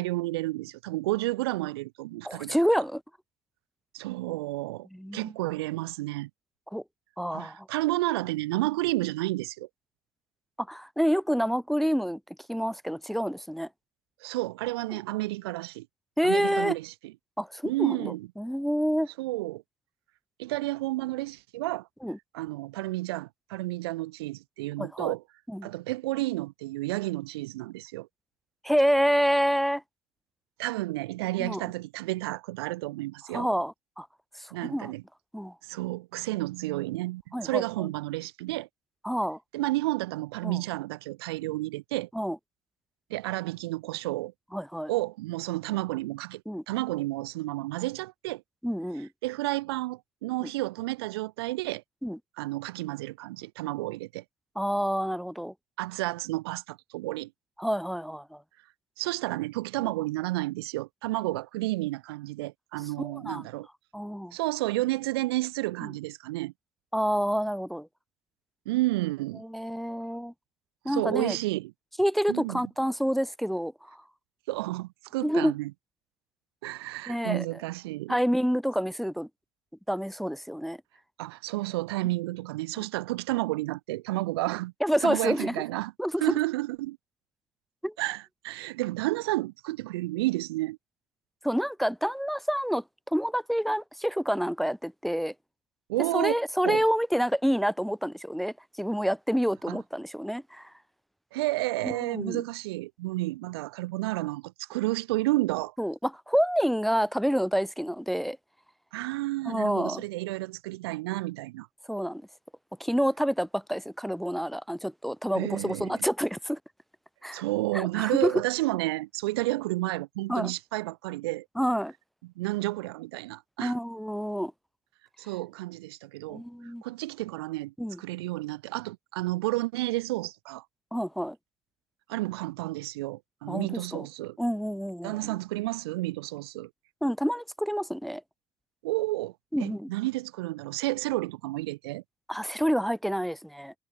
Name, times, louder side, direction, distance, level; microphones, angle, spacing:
voice 1, 0.0-2.6 3.9-4.9 5.1-6.3 7.3-9.7 14.2-15.9 16.2-17.1 17.6-18.3 19.2-19.6 20.4-21.9 22.3-25.2 25.6-28.1 30.6-33.5 34.5-35.0 35.6-38.7 39.5-42.1 43.1-44.3 44.9-46.4 46.7-48.4 49.2-51.8 52.4-54.2 55.8-57.3 59.0-63.7 64.3-66.5 68.7-69.4 70.9-71.7 72.3-72.6 74.5-75.7 76.6-78.1 81.2-84.7 85.0-85.9 86.2-87.0 88.0-90.8 95.9-96.4 96.6-96.8 99.7-99.8 101.3-105.7 108.9-111.7 115.3-116.1 117.3-121.4 122.4-123.8 125.2-126.4 126.8-130.6 132.1-134.4 135.0-136.7 138.8-139.3 139.6-142.0, right 19 dB, 70° right, 0.8 m, -31 dB
voice 2, 2.2-3.0 4.9-5.3 6.7-6.8 7.2-7.7 10.6-12.2 12.5-13.7 16.2-16.7 17.4-19.1 22.0-22.2 24.8-25.1 25.5-25.7 28.6-29.8 31.4-31.6 33.3-34.1 34.4-34.9 35.3-35.5 37.3-37.6 39.0-39.4 40.4-40.6 42.1-42.4 44.5-44.9 46.5-46.6 48.6-49.1 52.0-52.2 54.6-55.5 57.6-58.4 63.0-63.5 63.9-64.3 65.8-65.9 66.9-67.9 69.5-70.3 70.8-71.4 72.0-74.0 75.2-75.5 77.1-77.5 78.1-79.3 79.9-80.8 84.8-85.6 86.0-86.4 87.8-87.9 91.4-95.3 96.1-100.7 101.8-102.4 105.8-108.4 109.5-110.0 111.9-112.2 112.8-116.6 117.2-117.4 117.7-118.4 120.3-120.5 121.6-121.9 123.6-124.5 126.3-126.8 127.8-128.0 130.9-131.4 133.5-134.1 134.4-135.4 137.0-138.2 139.5-139.9 142.3-143.7, equal, ahead, 0.7 m, -28 dB
figure-of-eight pair, 50°, 13 cm